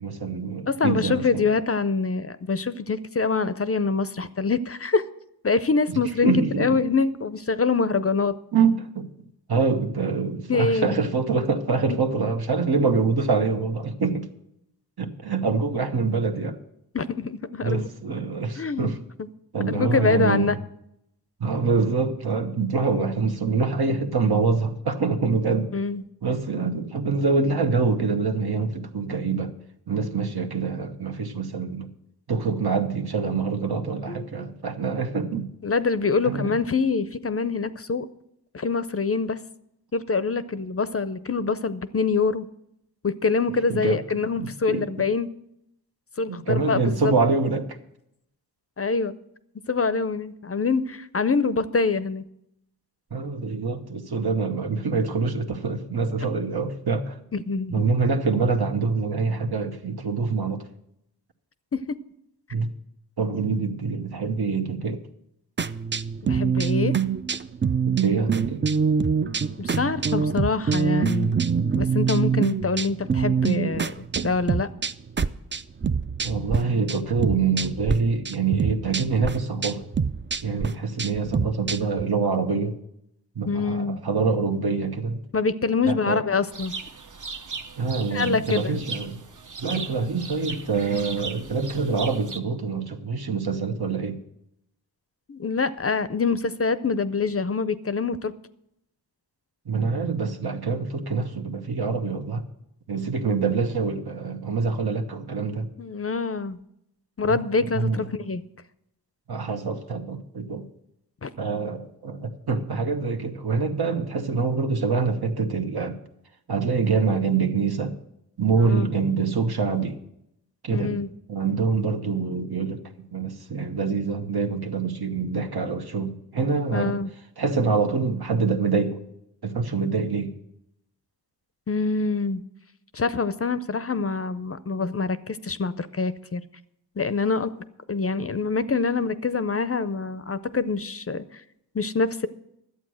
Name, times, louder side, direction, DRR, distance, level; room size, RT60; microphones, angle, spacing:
voice 1, 0.0-1.4 6.2-6.8 8.5-9.1 9.5-14.3 15.0-16.6 17.6-19.0 19.5-20.5 21.4-25.7 26.2-29.5 29.9-31.9 32.3-35.5 36.2-36.5 43.7-44.0 44.4-44.9 46.3-47.8 53.1-57.2 57.7-60.6 62.5-62.7 63.2-65.0 67.9-68.7 76.2-79.8 80.4-82.8 83.4-85.2 85.8-86.2 87.8-89.2 89.6-94.2 99.7-102.4 102.9-105.7 107.3-107.4 107.7-108.0 109.3-110.6 111.4-116.0 116.5-118.0 118.4-120.0 120.6-121.0 121.3-127.0 127.4-129.0 129.4-130.3, right 4 dB, 70° right, 6 dB, 1.1 m, -25 dB
voice 2, 0.7-5.1 5.4-8.3 10.5-11.0 16.9-17.8 18.6-18.9 19.7-20.6 25.7-26.0 34.1-34.5 35.6-38.1 38.5-39.4 39.9-42.5 43.0-45.3 46.2-47.1 48.8-49.1 49.7-52.2 57.3-57.8 61.7-62.0 66.2-67.0 69.6-71.3 71.8-74.7 83.5-84.0 85.3-86.7 88.1-88.8 89.6-89.8 95.3-98.3 105.8-106.6 107.2-108.4 111.2-111.3 118.6-118.9 120.7-121.1 126.7-127.1 131.7-132.4 132.9-136.4 137.0-137.5 137.9-141.4 141.7-142.3, left 4 dB, 35° left, 14 dB, 0.5 m, -25 dB
sound 1, 65.6-76.6 76.9-78.0 78.2-82.0, right 6 dB, 30° right, 0.4 m, -25 dB
sound 2, 86.5-92.4, right 4 dB, 50° right, 0.8 m, -37 dB
12.0 x 8.3 x 6.2 m, 0.78 s
wide cardioid pair, 90°, 39 cm